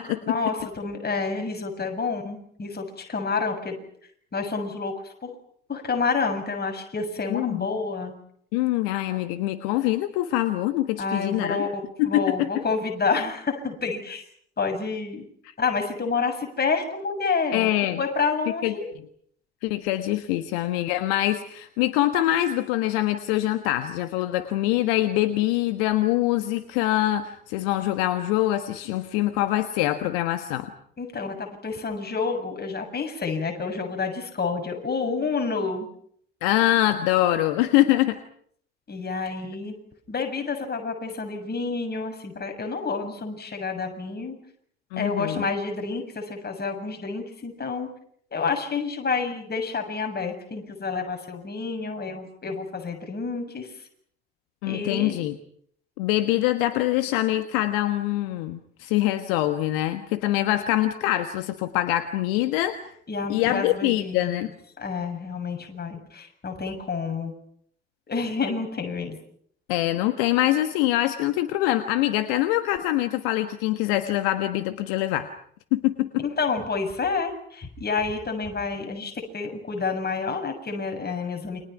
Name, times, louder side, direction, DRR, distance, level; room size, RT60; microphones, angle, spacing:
voice 1, 0.3-3.8 4.3-5.4 5.7-8.1 11.0-14.2 14.6-15.2 15.6-17.7 18.0-18.9 31.0-35.9 38.9-39.7 40.1-44.4 45.0-47.9 48.3-53.7 54.7-55.2 63.1-64.3 64.8-67.3 68.1-69.2 76.4-81.6, left 4 dB, 30° left, 4 dB, 7.2 m, -29 dB
voice 2, 7.3-7.7 8.5-11.7 12.0-12.5 17.5-18.0 18.6-18.7 19.6-30.7 36.4-38.2 44.9-45.5 54.6-55.4 56.0-62.9 63.3-64.5 69.7-75.3 75.7-76.2, left 14 dB, 70° left, 9 dB, 1.5 m, -24 dB
29.5 x 25.5 x 6.0 m, 0.65 s
figure-of-eight pair, 50°, 31 cm